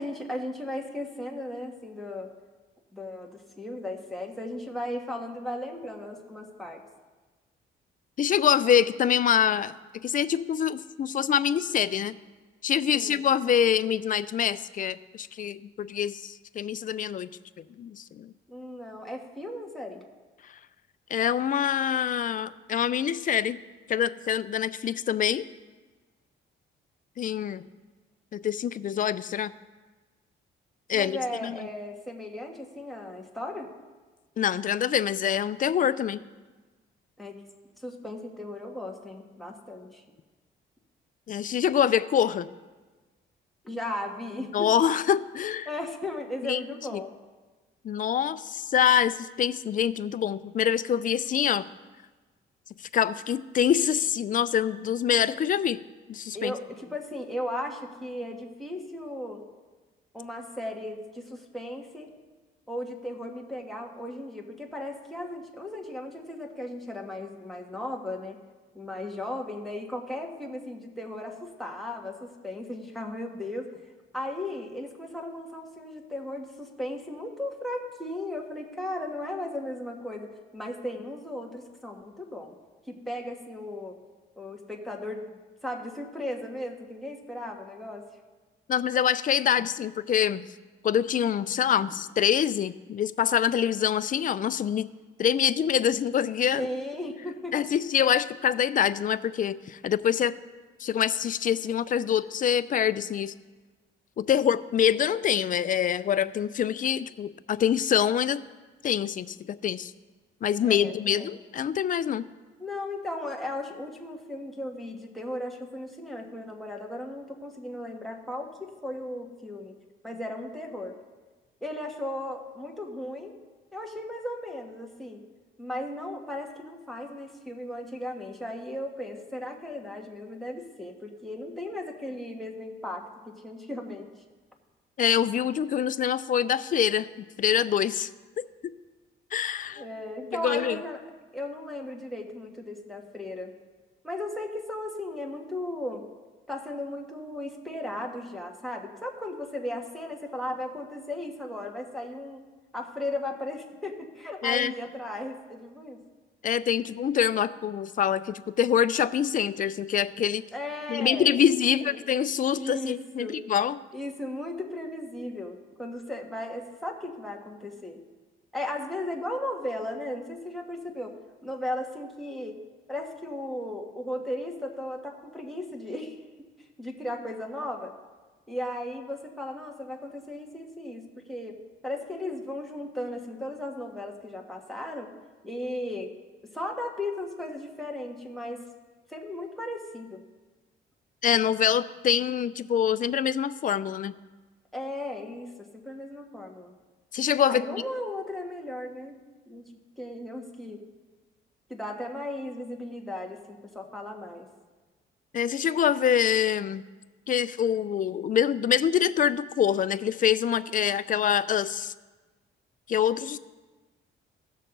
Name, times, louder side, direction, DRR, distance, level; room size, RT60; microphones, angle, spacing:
voice 1, 0.0-2.3 2.9-6.8 12.9-13.2 18.5-20.0 30.9-33.7 37.2-37.4 37.8-40.0 43.6-44.7 45.6-47.1 56.3-59.4 60.1-62.1 62.7-68.4 68.7-73.7 74.1-82.5 82.9-84.0 84.4-88.0 96.5-97.7 110.6-111.4 112.6-119.8 120.0-121.0 121.6-123.3 123.7-125.2 125.6-134.1 139.8-141.0 141.3-143.5 144.0-146.0 146.5-152.4 152.7-156.0 160.5-162.0 162.5-163.4 163.9-168.0 168.5-171.1 171.4-172.6 172.9-176.2 176.8-178.0 178.5-181.6 181.8-185.1 185.4-186.1 186.5-188.6 189.1-190.2 194.7-196.7 197.5-199.2 199.5-199.7 200.0-200.8 201.7-204.5, left 1 dB, ahead, 0 dB, 1.5 m, -36 dB
voice 2, 8.2-9.7 10.0-12.1 12.6-17.3 17.8-18.3 21.1-23.6 23.9-25.5 27.2-27.6 28.3-29.5 30.9-31.6 34.4-36.2 41.3-42.5 44.5-45.7 46.5-46.6 46.9-47.0 47.8-51.7 52.9-55.8 56.1-56.5 88.7-90.4 90.8-94.9 95.2-96.7 97.5-100.4 100.8-103.3 104.2-108.4 108.8-109.9 110.4-112.3 135.0-138.1 139.3-139.8 140.3-140.8 154.4-154.7 156.4-160.4 160.9-163.8 191.2-194.1 197.1-197.6 205.3-206.8 207.3-211.9 212.9-213.4, left 9 dB, 45° left, 15 dB, 0.4 m, -25 dB
16.5 x 6.5 x 3.9 m, 1.3 s
cardioid pair, 90°, 20 cm